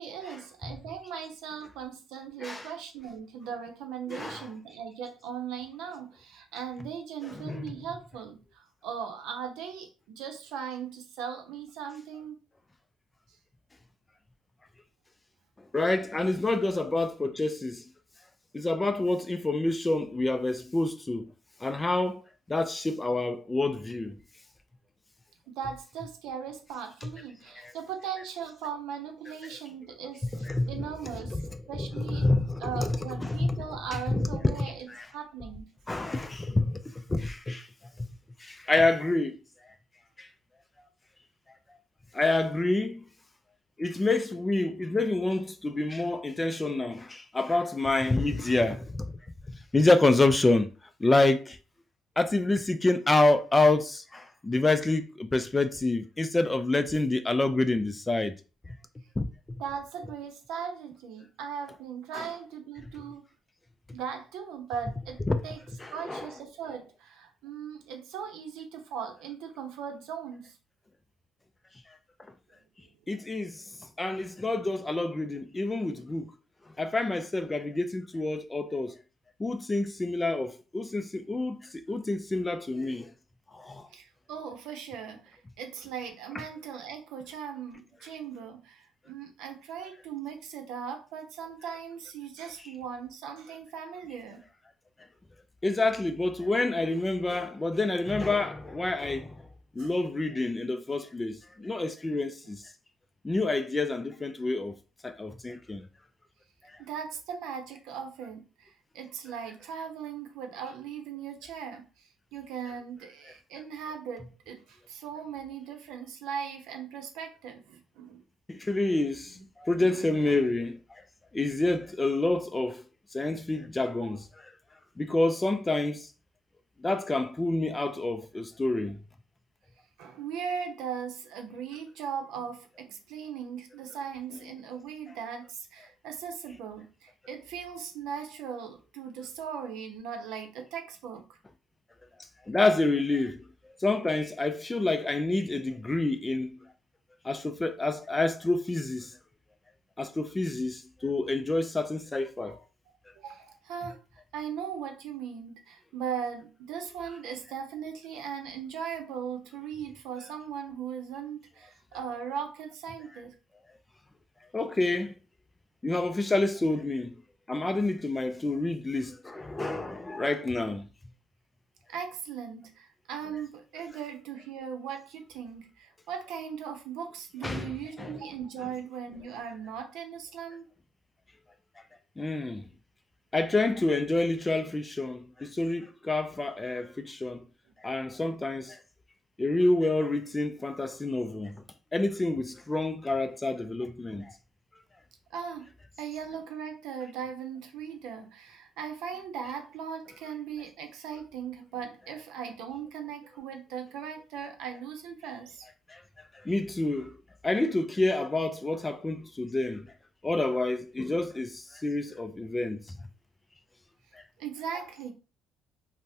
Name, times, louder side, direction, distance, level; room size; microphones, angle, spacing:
voice 1, 0.0-12.4 25.5-30.3 30.7-31.4 31.7-32.3 32.6-35.7 59.6-63.2 63.9-65.6 65.9-70.5 83.9-94.4 99.8-99.9 106.8-118.2 119.3-119.4 119.8-120.2 124.0-124.1 130.0-141.4 152.4-152.6 153.2-154.0 154.3-163.3 171.9-180.7 195.3-195.7 196.0-205.7 214.4-215.1, right 7 dB, 85° right, 0.6 m, -39 dB
voice 2, 2.4-2.7 4.1-4.5 7.3-7.7 15.7-17.8 18.5-21.3 21.6-22.2 22.5-24.2 27.0-27.1 27.6-27.7 30.2-30.8 31.1-31.4 31.8-33.6 33.9-35.1 35.9-37.7 38.0-38.1 38.4-39.4 40.2-40.3 42.1-43.0 43.8-49.1 49.5-50.7 51.0-51.6 52.2-58.3 58.7-58.8 59.2-59.3 62.1-62.3 65.3-65.4 65.8-66.3 71.9-72.0 73.1-76.3 76.8-79.0 79.4-83.1 83.5-83.9 86.3-86.4 95.6-99.4 99.8-102.6 103.2-104.8 105.0-105.9 118.5-121.0 121.3-122.8 123.1-124.5 125.0-126.1 126.8-129.0 142.5-143.4 143.8-146.6 147.2-149.1 150.0-152.6 164.5-165.1 165.8-167.2 167.5-170.9 177.4-177.7 178.0-178.1 182.2-182.6 183.3-187.4 187.8-188.8 189.4-191.6 191.9-194.4 205.9-206.0 206.3-207.2 207.4-209.9 210.2-212.8 214.1-214.2, left 2 dB, 15° left, 0.3 m, -28 dB
2.6 x 2.0 x 3.4 m
cardioid pair, 110°, 0 cm